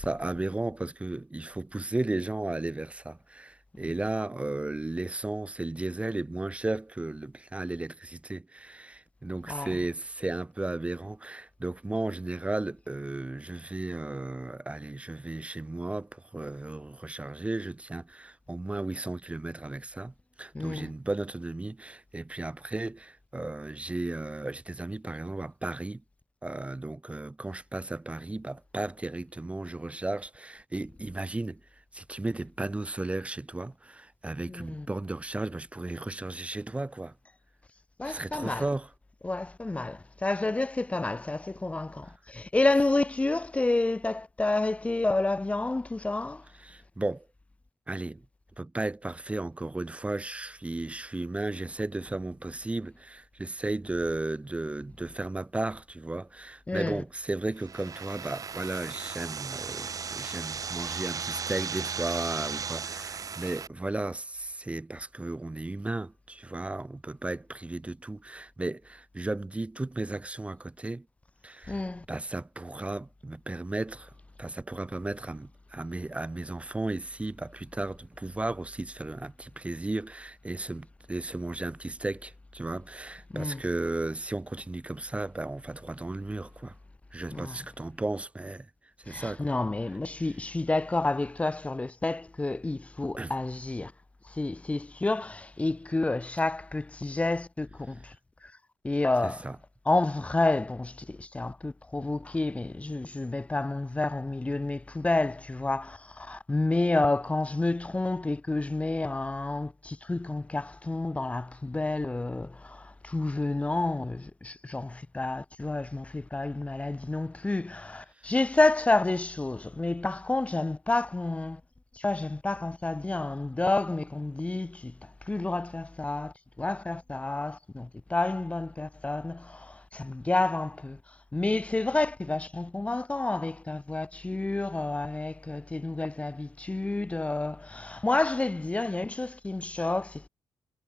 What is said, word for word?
ça aberrant parce que il faut pousser les gens à aller vers ça. Et là, euh, l'essence et le diesel est moins cher que le plein à l'électricité. Donc Ah, c'est c'est un peu aberrant. Donc moi en général, euh, je vais euh, aller, je vais chez moi pour euh, recharger. Je tiens au moins huit cents kilomètres avec ça. Donc j'ai hmm, une bonne autonomie. Et puis après, euh, j'ai euh, j'ai des amis par exemple à Paris. Euh, donc euh, quand je passe à Paris, bah, paf, directement je recharge. Et imagine si tu mets des panneaux solaires chez toi avec une hmm. borne de recharge, bah, je pourrais recharger chez toi quoi. Ce Ouais, c'est serait pas trop mal. fort. Ouais, c'est pas mal. Ça, je dois dire que c'est pas mal, c'est assez convaincant. Et la nourriture, t'es, t'as, t'as arrêté euh, la viande, tout ça? Bon, allez, on peut pas être parfait. Encore une fois, je suis, je suis humain, j'essaie de faire mon possible, j'essaie de, de, de faire ma part, tu vois. Mais Hmm. bon, c'est vrai que comme toi, bah voilà, j'aime euh, j'aime manger un petit steak des fois ou quoi. Mais voilà, c'est parce qu'on est humain, tu vois, on peut pas être privé de tout. Mais je me dis, toutes mes actions à côté, Hmm. bah, ça pourra me permettre, enfin, ça pourra permettre à, m- à mes, à mes enfants ici, pas plus tard, de pouvoir aussi se faire un petit plaisir et se, et se manger un petit steak, tu vois. Parce Hmm. que si on continue comme ça, bah, on va droit dans le mur, quoi. Je sais pas ce que Ouais. tu en penses, mais c'est ça, quoi. Non, mais moi, je suis, je suis d'accord avec toi sur le fait qu'il faut agir. C'est, c'est sûr. Et que chaque petit geste compte. Et euh, C'est ça. en vrai, bon, je t'ai je t'ai un peu provoqué, mais je ne mets pas mon verre au milieu de mes poubelles, tu vois. Mais euh, quand je me trompe et que je mets un petit truc en carton dans la poubelle euh, tout venant, euh, je- je- j'en fais pas, tu vois, je m'en fais pas une maladie non plus. J'essaie de faire des choses, mais par contre, j'aime pas qu'on, tu vois, j'aime pas quand ça devient un dogme et qu'on me dit, tu n'as plus le droit de faire ça, tu dois faire ça, sinon t'es pas une bonne personne. Ça me gave un peu. Mais c'est vrai que t'es vachement convaincant avec ta voiture, euh, avec euh, tes nouvelles habitudes. euh. Moi, je vais te dire, il y a une chose qui me choque, c'est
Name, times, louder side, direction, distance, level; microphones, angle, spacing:
voice 1, 0.0-26.0 26.4-31.6 31.9-37.1 38.0-38.9 46.6-47.3 47.9-48.2 48.6-71.0 71.4-71.8 72.1-74.1 74.4-86.8 87.1-88.7 89.1-89.5 93.2-93.3 99.2-99.6, right 2 dB, 15° right, 1.0 m, -34 dB
voice 2, 9.5-9.8 20.5-20.9 34.5-34.9 38.0-38.7 39.2-46.5 56.7-57.0 71.7-72.1 83.3-83.6 87.3-87.7 89.1-93.9 94.2-98.2 98.4-98.5 98.8-99.5 99.8-121.6 121.9-140.3, left 2 dB, 15° left, 0.8 m, -29 dB
sound 1, 57.6-63.7, right 6 dB, 40° right, 1.6 m, -36 dB
cardioid pair, 115°, 9 cm